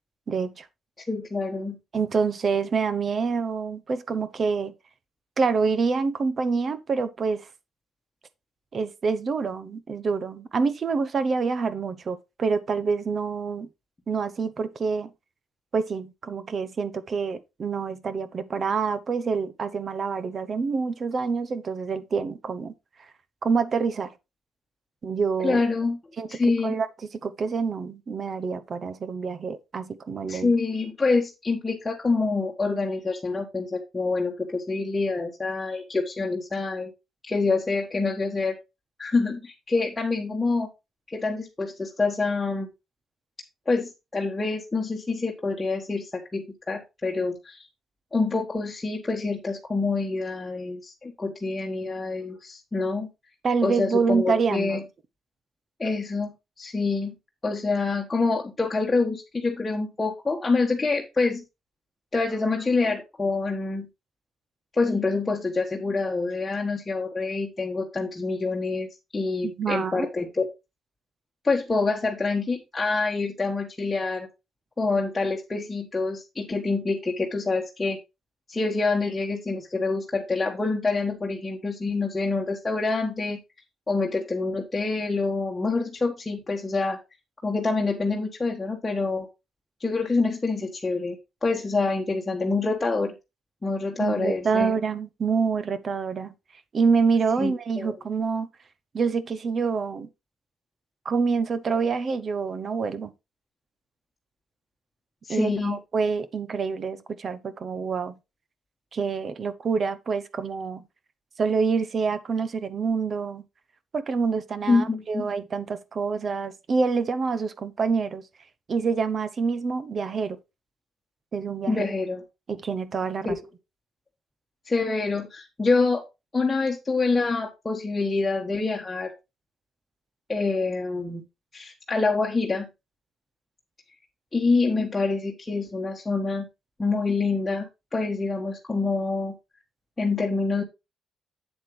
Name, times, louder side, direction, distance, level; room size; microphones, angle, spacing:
voice 1, 0.3-0.7 1.9-4.7 5.4-7.5 8.7-13.7 14.1-15.1 15.7-22.7 23.4-24.1 25.0-25.6 26.2-26.3 26.6-26.9 27.2-30.5 53.4-54.8 69.4-70.1 94.0-96.3 96.7-98.5 98.9-100.1 101.0-103.1 105.3-108.2 108.9-110.8 111.4-113.4 113.9-118.3 118.7-120.4 121.3-121.9 122.5-123.4, right 5 dB, 45° right, 0.8 m, -26 dB
voice 2, 1.1-1.8 25.4-26.0 26.3-26.7 30.3-36.9 37.3-38.5 39.0-40.7 41.1-42.7 43.7-47.7 48.1-53.1 53.6-54.8 55.8-57.1 57.4-61.4 62.1-63.9 64.7-68.9 69.1-70.5 71.4-74.3 74.8-78.0 78.5-83.4 83.9-87.0 87.4-89.3 89.8-93.1 93.6-94.7 97.4-97.9 105.2-105.8 114.7-115.3 121.7-122.2 123.2-123.4 124.6-126.0 126.3-129.1 130.3-131.2 131.5-132.7 134.3-136.5 136.8-139.3 140.0-140.6, left 3 dB, 20° left, 1.4 m, -26 dB
8.1 x 7.4 x 3.3 m
cardioid pair, 90°, 0 cm